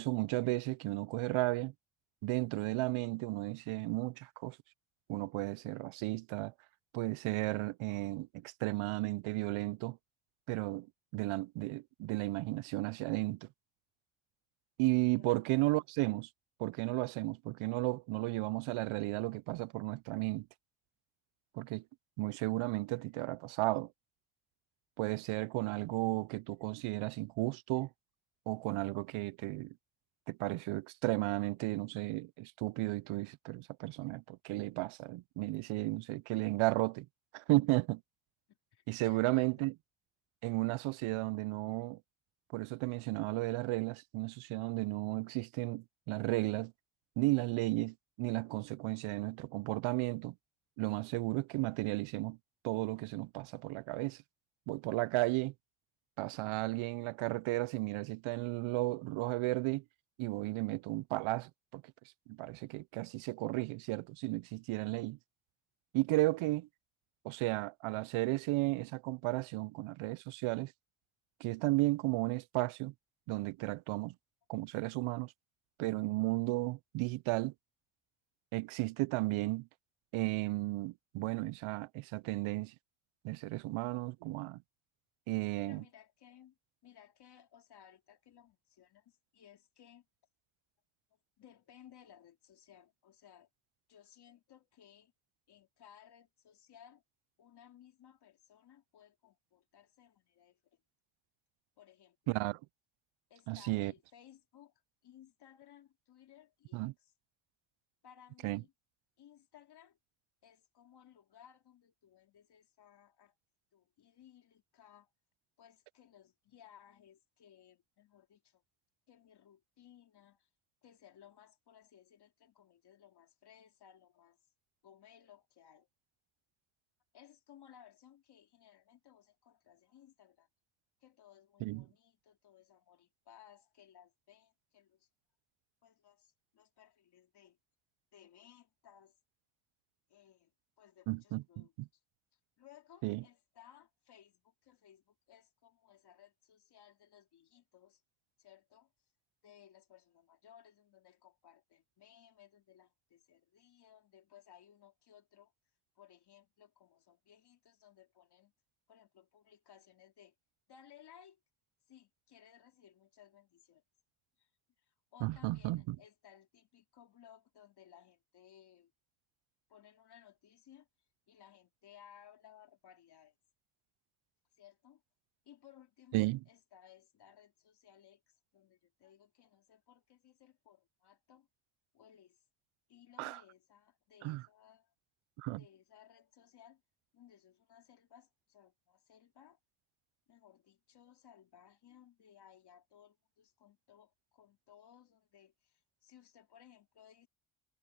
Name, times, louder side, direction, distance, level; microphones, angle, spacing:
voice 1, 0.0-1.7 2.2-4.6 5.1-6.5 6.9-10.0 10.5-10.9 11.1-13.5 14.8-16.3 16.6-20.5 21.5-21.8 22.2-23.9 25.0-27.9 28.5-29.7 30.3-37.1 37.3-38.0 38.9-39.7 40.4-42.0 42.5-46.7 47.2-50.3 50.8-52.4 52.6-54.2 54.7-55.5 56.2-59.8 60.2-61.8 62.3-65.2 65.9-66.7 67.2-70.7 71.4-72.9 73.3-74.1 74.5-75.3 75.8-77.5 78.5-79.7 80.1-82.7 83.2-84.6 85.3-85.8 102.3-102.6 103.5-103.9 106.7-106.9 108.4-108.6 131.6-131.8 141.1-141.9 143.0-143.2 165.2-166.0 176.1-176.4 183.2-183.4 184.2-184.4 185.4-185.6, right 21 dB, 85° right, 0.5 m, -34 dB
voice 2, 38.5-39.7 85.6-90.1 91.1-93.5 93.9-95.1 95.5-97.0 97.4-100.8 101.8-102.2 103.3-104.7 105.0-107.1 108.0-108.7 109.2-110.0 110.4-113.4 113.7-115.1 115.6-118.6 119.1-120.5 120.8-124.4 124.8-125.9 127.1-130.5 131.0-135.1 135.8-137.6 138.1-139.2 140.1-140.5 140.8-142.0 142.6-148.0 148.4-148.9 149.4-155.5 156.0-158.5 158.9-160.3 160.7-161.4 161.9-163.8 164.4-164.5 164.8-168.9 169.7-170.9 171.3-173.4 174.5-175.0 175.4-181.5 181.9-182.4 182.9-184.9 185.6-186.8 187.1-189.6 190.3-197.3, left 10 dB, 55° left, 2.7 m, -61 dB
cardioid pair, 165°, 48 cm